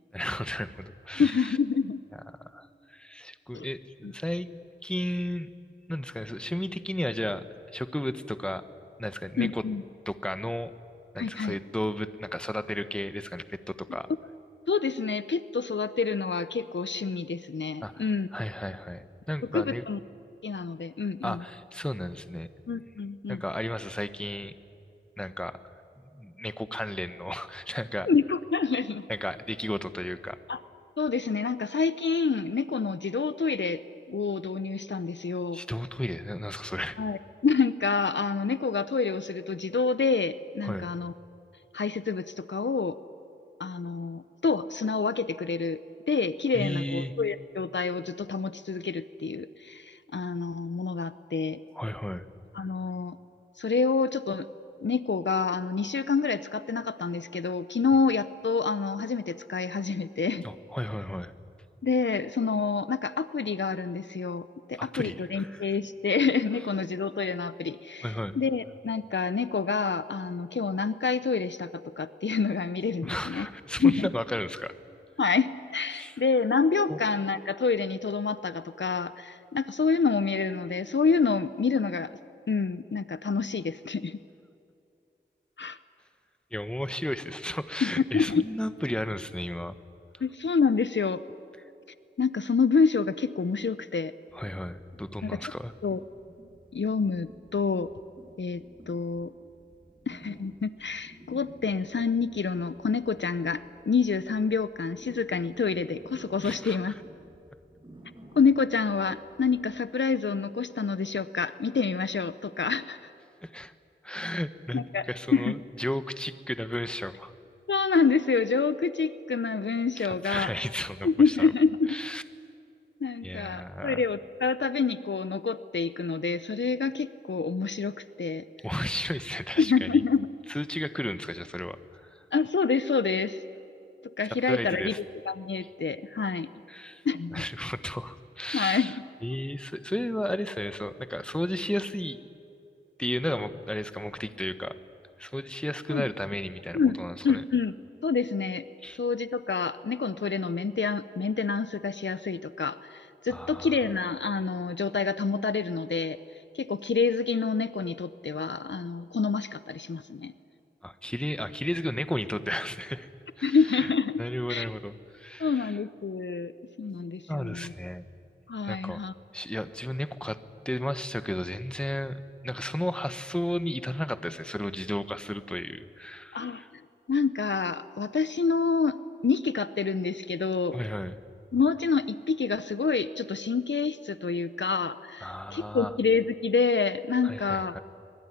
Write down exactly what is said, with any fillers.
なるほどなるほど。ああ、食え、最近、なんですかね、そう趣味的にはじゃあ、植物とか、なんですかね、猫うんうん。とかの、なんですか、はいはい。そういう動物、なんか育てる系ですかね、ペットとか。そうですね。ペット育てるのは結構趣味ですね。あ、うん。はいはいはい。なんかね、植物も好きなので。うんうあ、ん。そうなんですね。うんうんうなんん。かあります最近、なんか、猫関連のなんか、猫関連の。なんか出来事というか。そうですね。なんか最近、猫の自動トイレを導入したんですよ。自動トイレな、なんですかそれ。はい。なんか、あの、猫がトイレをすると自動で、なんはい。かあの、排泄物とかを、あの、と砂を分けてくれる。で、綺麗なこう、トイレええの状態をずっと保ち続けるっていう、あの、ものがあって、はいはい。あの、それをちょっと猫が、あの、にしゅうかんぐらい使ってなかったんですけど、昨日やっと、あの、初めて使い始めて、あ、はいはいはい。で、その、なんかアプリがあるんですよ。で、アプリアプリ。と連携して猫の自動トイレのアプリ。はいはい。で、なんか猫が、あの、今日何回トイレしたかとかっていうのが見れるんですね。そんなのわかるんですか？はい。で、何秒お、間なんかトイレにとどまったかとか、なんかそういうのも見れるので、そういうのを見るのが、うん、なんか楽しいですね。いや、面白いです。そう、え、そんなアプリあるんですね、今。そうなんですよ。なんかその文章が結構面白くて、はいはい。ど、どんなんかちょっなんですか？と読むと、えーっと、ごてんさんにキロの子猫ちゃんがにじゅうさんびょうかん静かにトイレでコソコソしています。子猫ちゃんは何かサプライズを残したのでしょうか、見てみましょうとか。なんなんか、かその、ジョークチックな文章。そうなんですよ。ジョークチックな文サ章が、プライズを残したの。なんいかトイやレを使うたびにこう残っていくので、それが結構面白くて。ー、面白いですね、確かに。通知が来るんですか、じゃあそれは。あ、そうです、そうです。とか、サプ開いたら履ライズです。歴が見えて、はい。なるほど。はい。えー、そ、それはあれですよね、そう、なんか掃除しやすいっていうのがも、あれですか、目的というか、掃除しやすくなるためにみたいなこうん、となんですかね。うん、うん。そうですね。掃除とか、猫のトイレのメンテアン、メンテナンスがしやすいとか、ずっと綺麗あな、あの、状態が保たれるので、結構綺麗好きの猫にとっては、あの、好ましかったりしますね。あ、あ、綺麗、あ、綺麗好きの猫にとってなんですね。なるほど、なるほど。そうなんです。そうなんですあるですよ。ね。なんはい、か、はしいや、自分猫飼ってましたけど、全然、なんかその発想に至らなかったですね。それを自動化するという。あ、なんか、私のにひき飼ってるんですけど、はいはい。そのうちのいっぴきがすごいちょっと神経質というか、結構あ綺麗好きで、なあ、んか、はいはいはい。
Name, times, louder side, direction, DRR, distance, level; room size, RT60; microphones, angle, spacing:
voice 1, 0.1-1.6 2.4-4.6 4.8-5.5 5.9-7.4 7.7-8.6 9.0-9.6 10.1-10.7 11.1-14.1 17.8-19.8 21.2-22.5 23.3-24.5 25.2-25.6 26.1-28.1 29.1-30.4 35.5-37.0 40.6-40.9 46.5-47.1 51.7-52.2 60.4-61.3 64.8-65.6 68.0-68.4 73.0-74.7 75.9-76.2 76.9-77.0 86.5-89.8 94.3-95.7 106.4-107.0 113.4-113.7 114.0-117.3 120.0-121.5 121.9-122.2 123.2-124.0 128.6-130.0 130.5-132.2 134.5-135.0 136.7-137.0 137.3-139.0 139.2-142.2 143.0-144.7 145.2-147.4 148.8-149.0 153.3-153.8 160.8-163.1 163.4-163.9 164.2-165.8 167.3-168.0 168.6-169.0 169.3-170.4 170.6-176.7 180.7-181.2 185.2-185.9 187.2-187.8, left 1 dB, 5° left, 10 dB, 1.2 m, -34 dB
voice 2, 1.1-2.0 3.5-3.7 4.0-4.1 9.4-9.8 11.2-11.6 14.7-18.3 19.5-20.0 20.4-21.4 22.7-23.4 28.0-29.1 30.5-30.6 31.0-33.8 34.1-35.6 37.0-41.1 41.7-43.0 43.6-45.8 46.1-51.6 52.5-53.2 53.6-54.5 54.8-60.5 61.8-71.7 72.0-73.5 73.8-74.1 75.2-82.1 82.5-84.2 85.6-85.8 87.8-88.4 90.2-91.2 92.2-94.1 95.2-95.4 95.8-96.0 96.7-97.9 98.4-99.3 100.1-106.9 108.4-113.0 114.7-115.1 115.3-115.5 117.7-120.5 121.0-122.0 123.0-128.4 129.6-130.3 132.3-133.4 134.2-134.9 135.3-136.5 137.0-137.4 138.5-138.9 145.9-146.1 146.7-146.9 147.2-147.7 148.0-148.6 149.0-156.2 156.5-160.3 163.4-164.2 164.5-164.7 165.4-166.5 166.8-167.7 168.5-169.1 176.3-176.8 177.1-179.0 179.2-180.8 181.5-187.7, left 5 dB, 70° left, 14 dB, 0.7 m, -27 dB
sound 1, 94.3-109.8, right 1 dB, 25° right, 6.4 m, -53 dB
25.0 x 22.0 x 9.9 m, 2.5 s
wide cardioid pair, 65°, 19 cm